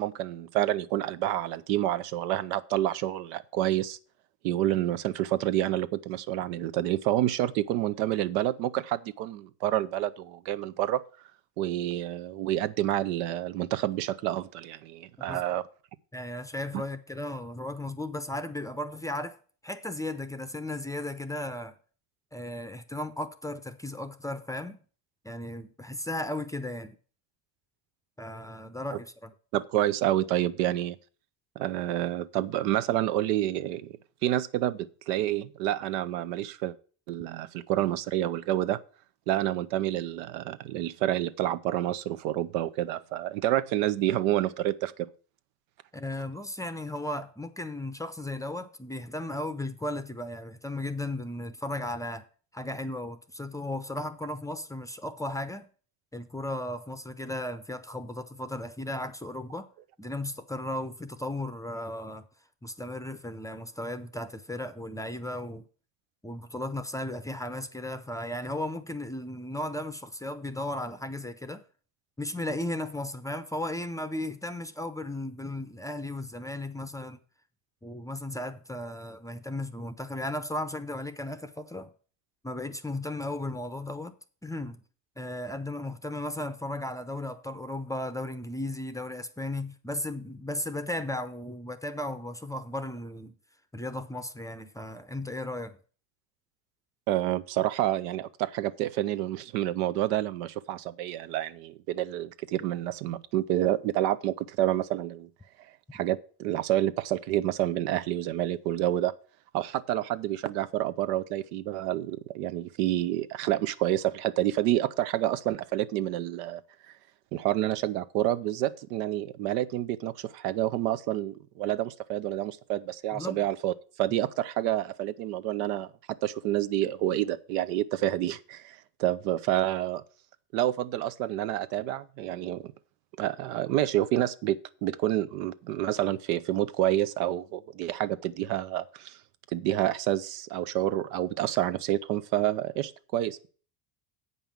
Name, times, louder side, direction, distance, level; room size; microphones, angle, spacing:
voice 1, 0.0-4.0 4.4-11.0 11.6-15.6 29.5-31.0 31.6-34.0 34.2-36.7 37.1-38.8 39.3-45.1 97.1-105.3 105.9-109.1 109.5-116.6 117.3-123.7 124.0-125.9 126.2-130.0 130.5-132.7 133.2-139.2 139.5-143.5, right 13 dB, 85° right, 0.8 m, -28 dB
voice 2, 16.1-19.4 19.6-21.8 22.3-24.8 25.2-27.0 28.2-29.3 45.9-52.3 52.5-55.7 56.1-59.7 60.0-62.3 62.6-65.6 66.2-71.6 72.2-77.2 77.8-81.9 82.4-84.2 84.4-84.8 85.2-93.4 93.7-95.8 123.1-123.5, left 1 dB, 5° left, 0.5 m, -35 dB
8.3 x 5.5 x 7.3 m
cardioid pair, 120°, 48 cm